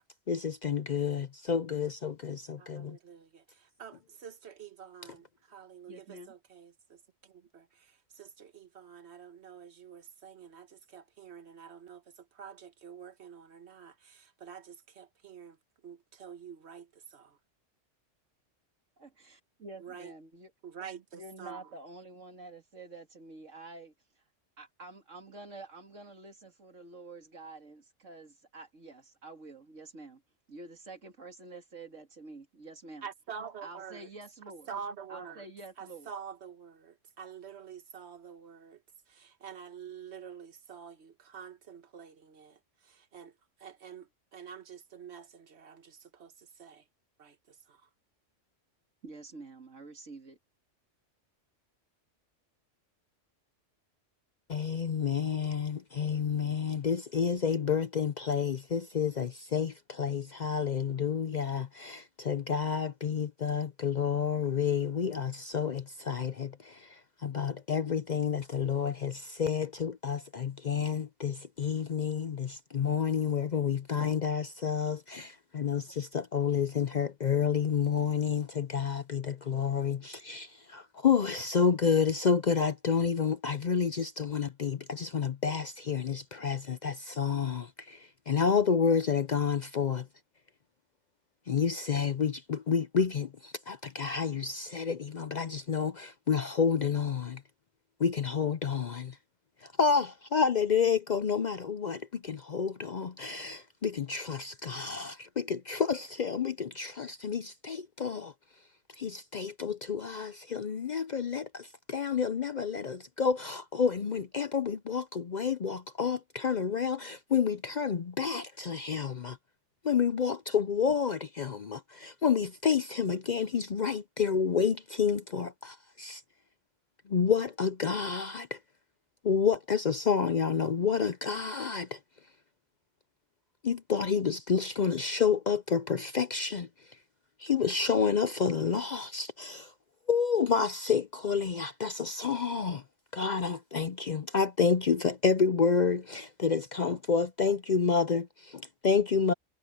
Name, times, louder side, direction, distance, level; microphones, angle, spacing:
voice 1, 0.3-3.0 54.5-90.1 91.5-97.4 98.0-99.2 99.6-108.3 109.0-119.4 119.8-126.2 127.1-128.6 129.2-132.0 133.6-136.7 137.4-139.7 140.1-142.8 143.1-149.3, left 6 dB, 50° left, 0.6 m, -29 dB
voice 2, 2.6-7.0 7.3-15.6 15.8-17.4 19.8-20.1 20.6-21.7 33.0-34.1 34.7-35.5 35.8-38.8 39.1-43.3 43.6-46.8 47.2-47.8, right 7 dB, 65° right, 1.5 m, -47 dB
voice 3, 5.9-6.3 19.0-20.5 21.2-23.9 24.6-30.2 30.5-33.1 33.6-34.7 35.1-36.1 49.0-50.4, right 3 dB, 85° right, 2.9 m, -48 dB
omnidirectional pair, 1.3 m